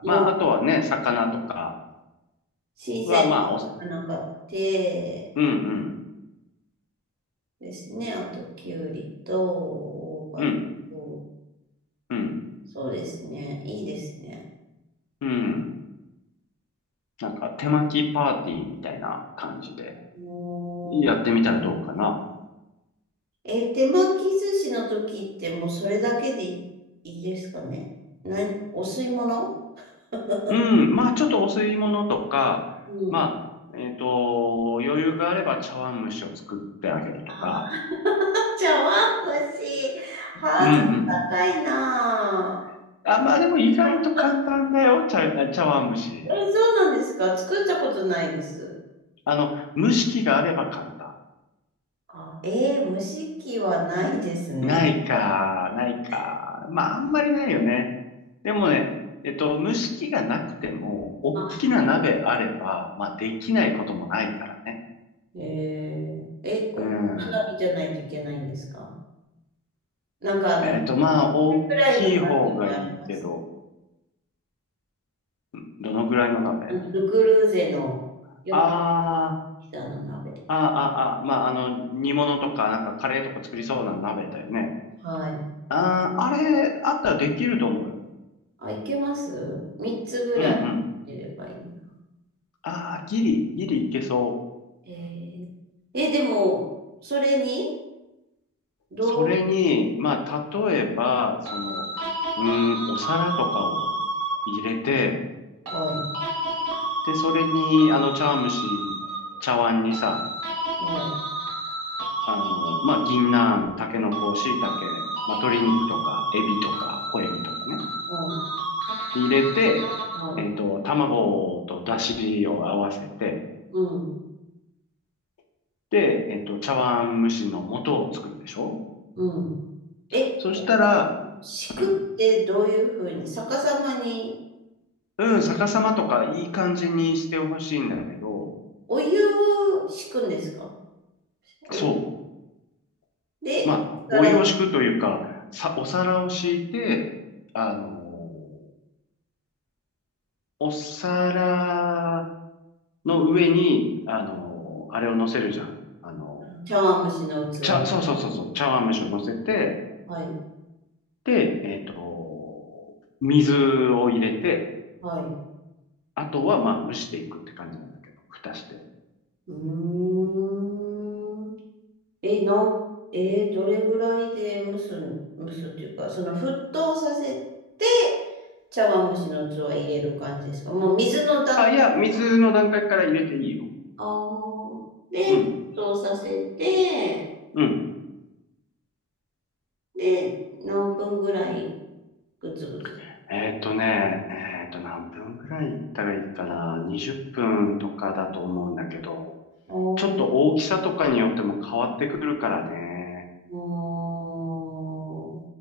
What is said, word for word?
まあ、あとはね、魚とか新は、鮮なまあ、お魚があって、うんうん、ですね。あと、きゅうりと、大葉うん、と、うん、そうですね。いいですね。うん。なんか、手巻きパーティーみたいな感じで、やってみたらどうかな。え、手巻き寿司の時ってもうそれだけでいいいですかね。な、お吸い物うん、まあ、ちょっとお吸い物とか、うん。まあ、えっと、余裕があれば茶碗蒸しを作ってあげるとあか、ー、茶碗蒸し。ハードルうんうん。高いなあ、まあでも意外と簡単だよ、茶、茶碗蒸し。ぁ。え、そうなんですか？作ったことないです。あの、蒸し器があれば簡単。あ、えー、蒸し器はないですね。ないか、ないか。まあ、あんまりないよね。でもね、えっと、蒸し器がなくても、大きあ、な鍋あれば、まあ、できないこともないからね。えー、え、う大きなん。鍋じゃないといけないんですか？なんかあの、えっと、まあ、大くらいのきい方がいい鍋あります。けど、どのぐらいの鍋？ルクルーゼのよんああリッターの鍋。ああ、あ、まあ、あの、煮物とか、なんかカレーとか作りそうな鍋だよね。はい。ああ、あれ、あったらできると思うよ。あ、いけます？ みっ つぐらいうんうん。入れればいいな。ああ、ギリ、ギリいけそう。えー、え、でも、それに、そどう、れに、まあ、例えば、その、うん、お皿とかを入れて、はい、で、それに、あの、茶碗蒸し、茶碗にさ、はい、あの、まあ、銀杏、タケノコ、椎茸、まあ、鶏肉とか、エビとか、小エビとかね、はい、入れて、はい、えっと、卵とだしを合わせて、うん、で、えっと、茶碗蒸しの素を作るでしょ？うん。え、そしたら、敷くっうん、てどういうふうに、逆さまにうん、逆さまとかいい感じにしてほしいんだけど、お湯を敷くんですか？お湯そう。で、まあ、お湯皿に、を敷くというか、さ、お皿を敷いて、あのーお皿の上に、あのーあれを乗せるじゃん。あの茶碗蒸しの器茶、を。そうそうそうそう、茶碗蒸しを乗せて、はい、で、えっと、水を入れて、はい。あとはまあ蒸していくって感じなんだけど、蓋して。うーん。え、なん、えーどれぐらいで蒸すん、蒸すっていうか、その沸騰させて、茶碗蒸しの器入れる感じですか？もう水の段あ、いや、水の段階から入れていいよ。階で、沸うん、騰させて、うん。で、何分ぐらいぐつぐつ。えーっとね、えーっと、何分ぐらい行ったらいいかな。にじゅっぷんとかだと思うんだけど、あーちょっと大きさとかによっても変わってくるからね。あー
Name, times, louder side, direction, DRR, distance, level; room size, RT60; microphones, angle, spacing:
voice 1, 0.1-1.7 3.0-3.6 5.4-5.9 10.4-10.6 12.1-12.4 15.2-15.7 17.2-19.9 20.8-22.2 30.5-32.6 33.1-33.3 33.7-37.6 40.6-41.1 43.0-46.3 49.3-51.1 54.6-57.9 58.4-58.9 59.2-64.8 66.8-67.3 70.6-71.7 72.0-73.4 75.5-76.8 78.5-79.4 80.5-84.7 85.7-88.0 90.4-90.8 92.6-94.4 99.1-101.8 102.4-103.9 104.5-105.2 107.0-108.9 109.4-110.2 112.3-117.8 119.1-119.9 120.4-123.4 125.9-128.8 130.4-131.1 131.8-131.9 135.2-138.5 141.7-142.0 143.7-143.8 144.1-147.1 147.5-148.5 150.6-152.2 153.0-155.7 156.0-156.5 157.6-159.8 161.3-162.9 163.2-164.6 166.2-167.9 168.4-168.8 181.6-183.7 185.3-185.5 187.5-187.8 193.0-199.3 200.0-203.2, left 4 dB, 80° left, 6 dB, 0.3 m, -24 dB
voice 2, 2.8-3.2 3.8-4.2 4.5-5.2 7.6-10.4 10.9-11.2 12.7-14.4 19.9-21.0 23.4-26.6 27.0-27.8 28.2-29.5 30.3-30.4 32.9-33.2 37.3-37.8 38.0-42.6 46.3-48.7 52.1-54.8 61.4-61.6 65.3-66.9 67.2-68.9 70.2-70.8 71.7-72.3 72.6-72.8 76.7-78.0 78.4-78.6 79.7-80.3 85.0-85.4 88.6-90.5 91.1-91.7 94.9-95.4 95.9-96.6 97.0-97.7 98.9-99.3 105.7-106.0 110.8-111.1 118.1-118.4 120.2-120.4 123.7-124.1 129.2-129.5 130.1-130.2 131.5-131.9 132.2-134.3 138.9-140.7 141.7-141.9 143.4-143.6 144.1-144.3 156.5-157.8 160.1-160.3 165.0-165.3 169.5-171.5 172.2-172.8 173.1-177.3 177.8-178.1 178.7-181.7 184.0-184.8 185.1-185.4 185.8-187.2 189.9-190.3 190.6-191.7 192.4-192.8 199.7-200.2 203.5-205.4, equal, 45° right, -1 dB, 0.5 m, -25 dB
sound 1, 101.5-104.8 105.7-109.5 109.9-113.8 114.1-120.5, right 2 dB, 85° right, 0.7 m, -29 dB
3.5 x 2.0 x 2.2 m, 0.95 s
head